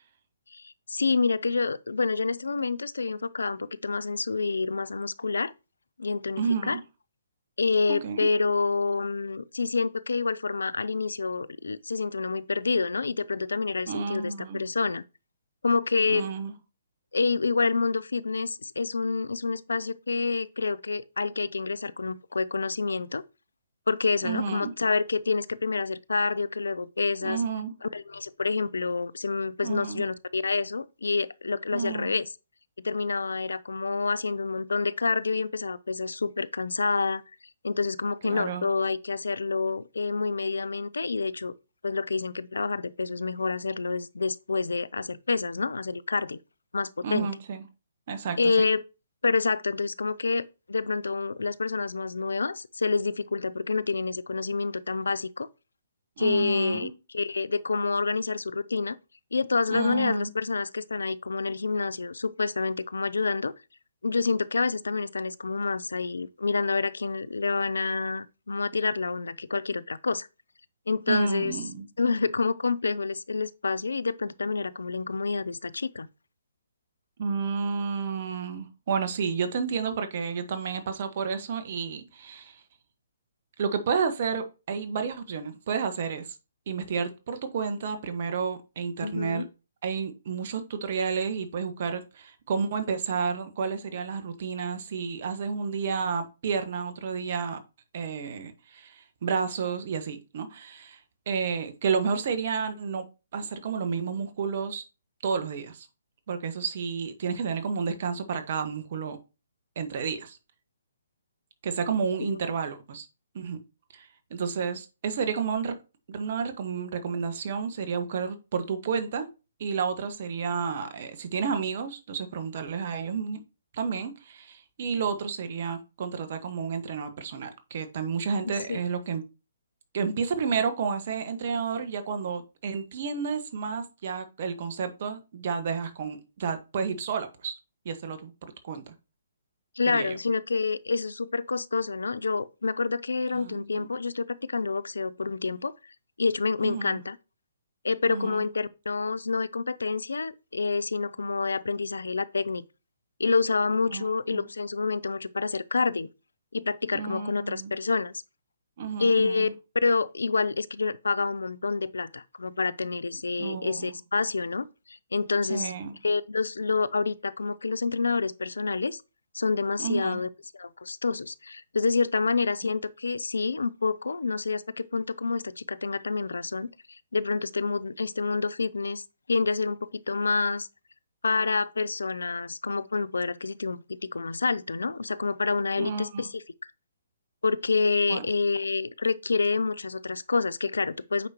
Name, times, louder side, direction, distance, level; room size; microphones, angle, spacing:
voice 1, 0.5-5.5 6.0-6.8 7.6-15.0 15.6-16.3 17.1-23.2 23.9-27.4 27.8-32.3 32.8-37.2 37.6-41.5 41.8-46.4 46.7-47.3 48.4-48.8 49.2-55.5 56.2-59.0 59.3-63.5 64.0-70.3 70.9-71.6 72.0-76.1 89.0-89.5 112.2-112.4 128.4-128.8 139.8-145.7 146.2-147.2 147.8-152.6 153.2-156.1 156.5-158.1 159.0-159.5 159.7-165.7 166.0-169.0 169.3-170.3 170.5-180.7 181.2-186.4 187.4-191.3, left 4 dB, 80° left, 0.4 m, -28 dB
voice 2, 6.4-6.8 7.9-8.3 13.9-14.6 16.1-16.5 24.2-24.7 27.2-27.7 29.6-30.0 31.7-32.2 38.2-38.7 47.0-47.6 48.1-48.6 56.2-56.9 59.7-60.3 71.1-71.9 77.2-82.6 83.6-86.4 86.7-89.4 89.8-97.6 97.9-101.0 101.3-103.1 103.3-104.8 105.2-105.9 106.3-109.2 109.7-110.4 111.6-113.0 113.3-113.6 113.9-115.8 116.1-119.3 119.6-123.4 123.7-129.2 129.9-137.6 137.8-138.3 138.6-138.9 139.8-140.1 143.3-143.9 146.6-147.0 148.1-148.5 153.9-154.4 156.9-157.7 158.8-159.5 163.4-163.9 165.5-165.9 169.8-170.2 185.8-186.2 188.1-188.2, right 6 dB, 50° right, 1.4 m, -31 dB
8.8 x 5.0 x 2.9 m
figure-of-eight pair, 135°, 0 cm